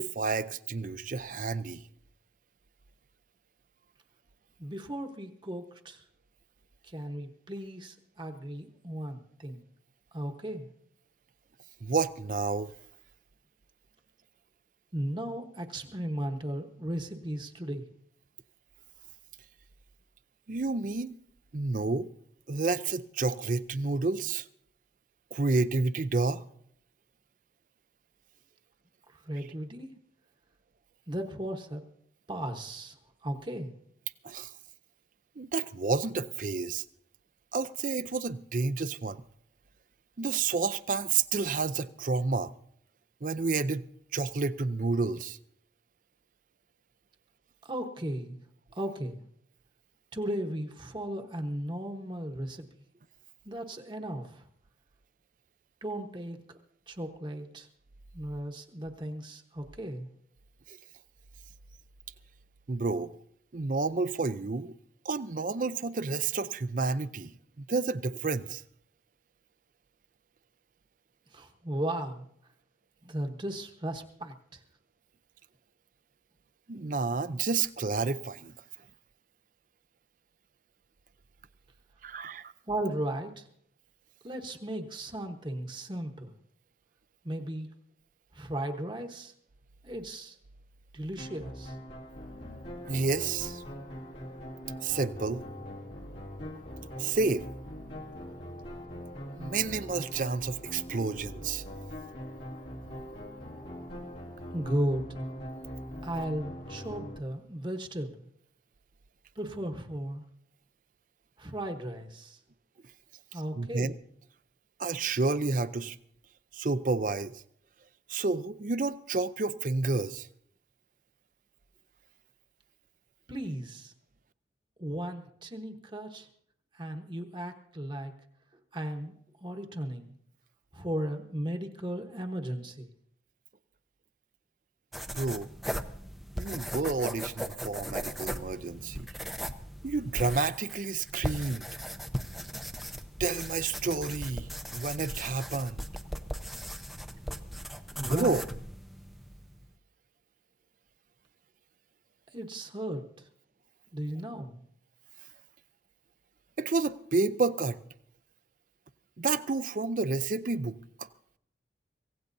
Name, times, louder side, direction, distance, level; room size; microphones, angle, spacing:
voice 1, 0.0-1.8 11.8-12.7 20.5-21.2 21.5-22.1 22.5-24.5 25.3-26.4 34.2-34.5 35.4-36.8 37.5-39.2 40.2-42.5 43.2-43.8 44.1-45.4 60.7-60.8 62.7-63.1 63.5-64.7 65.0-67.3 67.6-68.6 76.7-78.5 82.0-82.5 92.8-93.6 94.8-95.4 97.0-97.5 99.3-101.6 113.6-113.9 114.8-116.0 116.5-117.4 118.1-120.3 135.1-135.5 136.4-139.1 139.8-141.7 143.2-145.9 148.0-148.4 156.6-157.8 159.2-161.1, right 4 dB, 45° right, 0.5 m, -30 dB
voice 2, 4.6-6.0 6.8-9.7 10.1-10.7 14.9-17.8 29.2-29.9 31.1-31.8 32.3-32.9 33.2-33.7 47.6-48.4 48.7-49.2 50.1-52.7 53.4-54.4 55.8-56.4 56.9-57.7 58.1-60.1 71.3-72.2 73.0-74.6 82.7-83.5 84.2-86.3 87.2-87.7 88.3-89.3 89.8-90.4 90.9-91.7 104.5-105.0 106.0-108.2 109.4-110.2 111.4-112.4 113.3-113.9 123.3-123.9 124.8-126.3 126.7-128.1 128.7-129.2 129.4-130.1 130.7-132.9 147.9-148.5 152.3-153.3 153.9-154.6, right 1 dB, 25° right, 1.0 m, -36 dB
sound 1, 91.2-107.2, equal, 75° left, 2.2 m, -42 dB
sound 2, 134.9-149.8, equal, ahead, 0.6 m, -38 dB
24.5 x 16.5 x 2.7 m
head